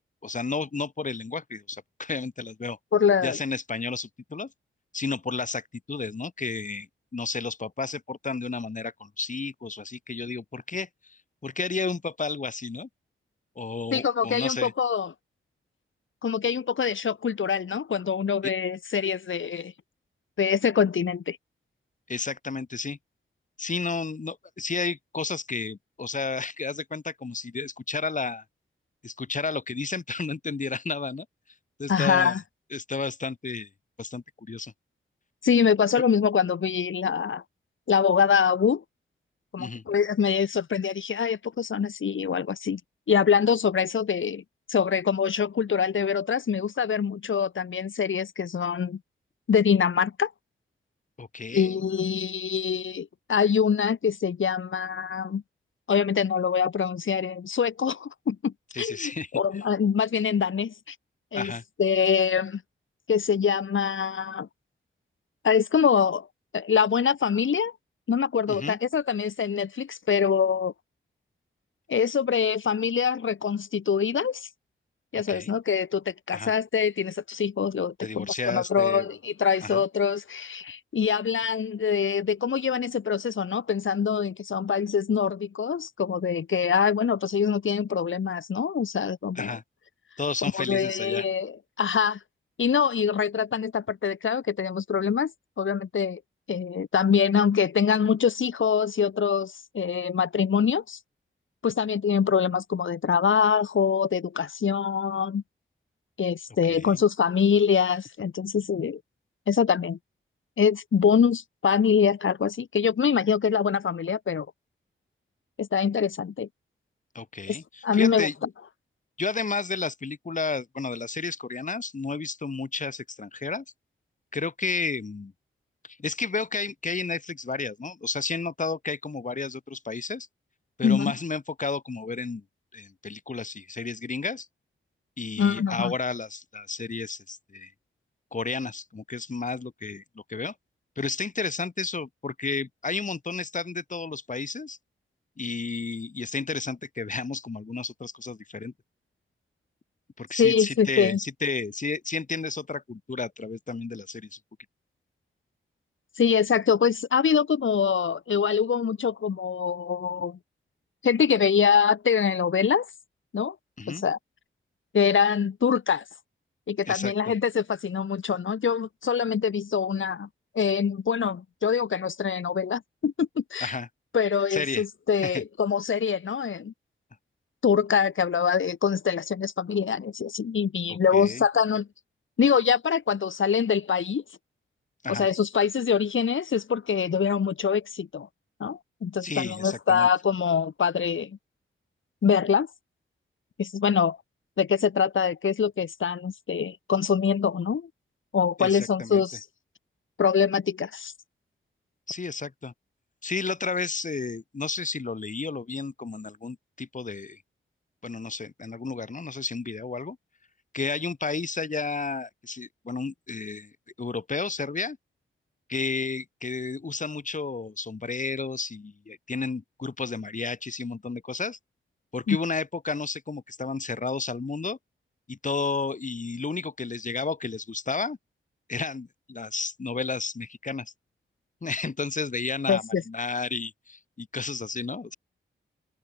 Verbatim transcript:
O sea, no, no por el lenguaje, o sea, obviamente las veo Por ya la, sea en español o subtítulos, sino por las actitudes, ¿no? Que, no sé, los papás se portan de una manera con los hijos o así, que yo digo, ¿por qué? ¿Por qué haría un papá algo así, no? sí, O, como o que hay no un sé, poco, como que hay un poco de shock cultural, ¿no? Cuando uno e- ve series de, de ese continente. exactamente, sí. Sí, no, no, sí hay cosas que, o sea, que das de cuenta como si de- escuchara la, escuchara lo que dicen, pero no entendiera nada, ¿no? Está, Ajá. está bastante, bastante curioso. Sí, me pasó lo mismo cuando vi la, la abogada Wu, como que Ujú. pues, me sorprendía, dije, ay, ¿a poco son así o algo así? Y hablando sobre eso de, sobre como shock cultural de ver otras, me gusta ver mucho también series que son de Dinamarca. Ok, Y hay una que se llama, obviamente no lo voy a pronunciar en sueco, sí, sí, sí. o ma- más bien en danés, Ajá, este, que se llama, ah, es como eh, La Buena Familia, no me acuerdo, ta- ujú, esa también está en Netflix, pero es sobre familias reconstituidas, ya ok, sabes, ¿no? Que tú te ajá. casaste, tienes a tus hijos, luego te Te juntas con otro divorciaste, y traes ajá, otros, y hablan de, de cómo llevan ese proceso, ¿no? Pensando en que son países nórdicos, como de que, ah, bueno, pues ellos no tienen problemas, ¿no? O sea, como, ajá. Todos son como felices allá. de, ajá, y no, y retratan esta parte de, claro, que tenemos problemas, obviamente, eh, también, aunque tengan muchos hijos y otros eh, matrimonios, pues también tienen problemas como de trabajo, de educación, Ok, este, con sus familias, entonces, eh, eso también. Es bonus familiar, algo así, que yo me imagino que es la buena familia, pero está interesante. ok. Es, a mí me Fíjate, gusta. yo además de las películas, bueno, de las series coreanas, no he visto muchas extranjeras. Creo que mm, es que veo que hay, que hay en Netflix varias, ¿no? O sea, sí he notado que hay como varias de otros países, pero Ujú, más me he enfocado como ver en, en películas y series gringas y ujú. ahora las, las series este, coreanas, como que es más lo que, lo que veo. Pero está interesante eso, porque hay un montón, están de todos los países y, y está interesante que veamos como algunas otras cosas diferentes, porque sí, Sí, sí sí, te, sí. sí te, sí, sí entiendes otra cultura a través también de las series un poquito. Sí, exacto. Pues ha habido como, igual hubo mucho como gente que veía telenovelas, ¿no? O Ujú, sea, que eran turcas y que también la exacto. gente se fascinó mucho, ¿no? Yo solamente he visto una, en, bueno, yo digo que no es telenovela, Ajá. pero es Serie. este como serie, ¿no? En- turca que hablaba de constelaciones familiares y así. Y, y Ok. luego sacan un, digo, ya para cuando salen del país, o sea, Ajá. de sus países de orígenes, es porque tuvieron mucho éxito, ¿no? Entonces Sí, también está exactamente. como padre verlas. Dices, bueno, ¿de qué se trata? ¿De qué es lo que están este, consumiendo, ¿no? O cuáles son Exactamente. sus problemáticas. Sí, exacto. Sí, la otra vez, eh, no sé si lo leí o lo vi en, como en algún tipo de, bueno, no sé, en algún lugar, ¿no? No sé si un video o algo, que hay un país allá, que sí, bueno, un, eh, europeo, Serbia, que, que usa mucho sombreros y tienen grupos de mariachis y un montón de cosas, porque hubo una época, no sé, como que estaban cerrados al mundo y todo, y lo único que les llegaba o que les gustaba eran las novelas mexicanas. Entonces veían a Entonces, Marimar y, y cosas así, ¿no?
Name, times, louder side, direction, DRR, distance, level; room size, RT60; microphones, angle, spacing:
voice 1, 0.0-2.8 3.2-4.5 4.9-6.9 7.1-12.9 13.6-14.7 18.4-18.5 22.1-23.0 23.6-28.4 29.0-31.3 31.8-32.4 32.7-33.7 34.0-34.7 39.6-39.8 51.2-51.8 58.7-59.3 61.3-61.6 68.5-68.8 75.1-75.6 76.3-76.5 78.0-79.1 79.6-79.8 89.4-89.6 90.2-91.2 106.6-107.0 117.1-118.3 119.2-123.6 124.3-125.3 125.8-130.3 130.8-132.4 132.7-134.5 135.2-137.7 138.3-140.5 141.0-144.8 145.4-148.7 150.2-154.4 163.8-164.0 166.9-167.3 173.6-173.9 174.5-174.8 175.2-175.4 180.9-181.4 185.0-185.3 189.2-190.1 198.6-199.2 202.1-202.7 203.2-207.4 208.0-210.2 210.7-213.7 214.0-215.0 215.7-221.6 222.1-224.8 225.3-228.2 228.7-230.9 231.6-235.1, left 4 dB, 40° left, 3.7 m, -32 dB
voice 2, 2.9-3.4 13.9-15.1 16.2-19.7 20.4-21.4 31.9-32.4 35.4-37.4 37.9-38.8 39.5-42.8 43.1-44.4 44.7-49.0 49.5-50.3 51.5-55.4 55.9-61.0 61.3-61.5 61.8-62.6 63.1-64.5 65.4-66.3 66.5-67.7 68.1-70.7 71.9-74.5 75.1-89.6 90.4-92.2 92.6-95.3 95.6-96.2 96.5-101.0 101.6-105.4 106.2-109.0 109.5-110.0 110.6-114.5 115.6-116.5 117.5-117.6 117.8-118.3 130.8-131.1 135.4-135.9 150.4-151.2 156.2-160.4 161.0-162.9 163.3-163.6 164.0-164.2 164.9-166.0 166.7-170.3 170.6-173.7 174.1-176.7 177.6-181.9 182.4-184.2 185.1-188.3 188.6-191.4 192.2-192.7 193.6-194.2 194.6-197.9 198.3-199.4 200.2-201.1 222.3-222.4 232.7-233.0, left 7 dB, 75° left, 3.8 m, -24 dB
open air
wide cardioid pair, 110°, 20 cm